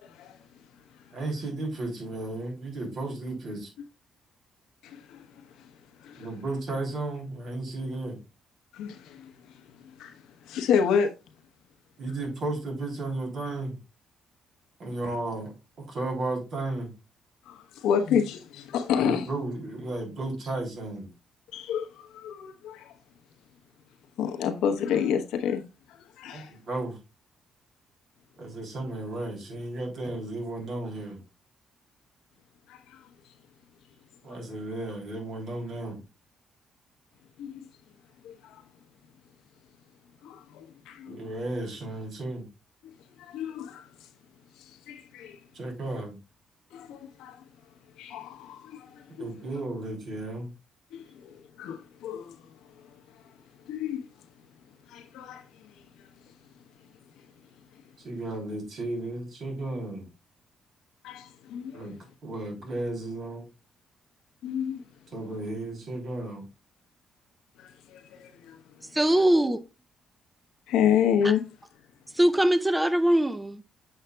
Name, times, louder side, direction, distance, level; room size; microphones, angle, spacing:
voice 1, 0.0-0.4 1.0-1.2 4.8-5.7 6.0-6.3 8.7-11.1 17.5-19.3 21.5-23.0 24.2-25.6 25.9-26.6 32.7-33.1 37.4-37.6 38.2-38.6 40.2-41.2 42.8-44.1 44.6-45.4 46.7-47.4 48.0-49.3 50.9-52.9 53.7-54.0 54.9-55.4 61.0-61.9 64.4-64.8 67.6-68.6 70.7-71.4, left 8 dB, 90° left, 1.0 m, -30 dB
voice 2, 1.1-3.7 6.2-8.2 12.0-13.8 14.8-15.5 15.9-16.9 19.0-21.1 26.3-27.0 28.4-31.2 34.2-36.0 41.1-42.5 45.5-46.2 49.2-50.5 58.0-60.1 61.7-62.0 62.2-63.4 65.1-66.4, right 2 dB, 65° right, 3.2 m, -34 dB
voice 3, 68.9-69.6 72.1-73.6, right 1 dB, 10° right, 0.5 m, -22 dB
7.9 x 5.6 x 2.3 m
cardioid pair, 90°, 0 cm